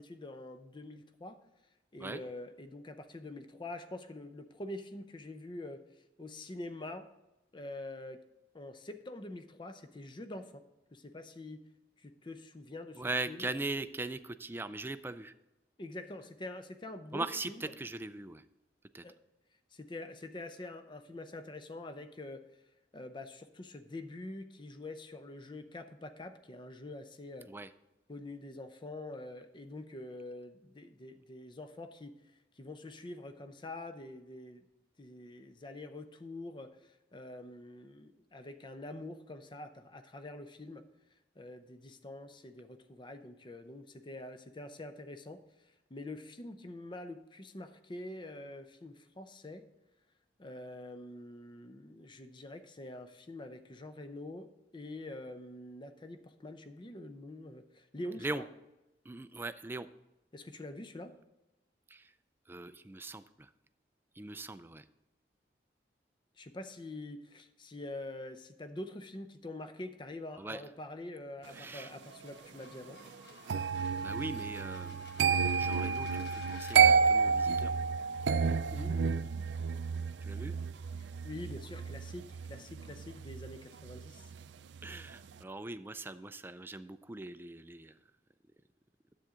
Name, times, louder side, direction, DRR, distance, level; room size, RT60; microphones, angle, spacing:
voice 1, 0.0-1.4 1.9-5.8 6.2-7.1 7.5-8.2 8.5-10.6 10.9-11.7 12.0-13.5 15.8-17.7 19.0-19.2 19.7-22.5 22.9-27.5 28.1-32.1 32.6-34.6 35.0-40.9 41.4-45.4 45.9-49.6 50.4-58.4 60.3-61.2 66.4-73.0 78.7-79.2 81.0-84.3, left 2 dB, 30° left, 9 dB, 0.6 m, -45 dB
voice 2, 13.0-15.3 17.1-18.4 18.9-19.0 27.5-27.7 58.2-58.4 59.1-59.9 61.9-62.1 62.5-63.5 64.2-64.8 70.4-70.6 71.5-71.9 74.0-75.1 75.5-77.7 80.2-80.5 84.8-87.9, right 2 dB, 15° right, 11 dB, 0.3 m, -40 dB
sound 1, 71.5-76.8, left 2 dB, 65° left, 1.1 m, -54 dB
sound 2, 73.5-84.4 84.7-85.1, right 6 dB, 85° right, 0.4 m, -30 dB
10.0 x 7.8 x 3.7 m, 1.0 s
head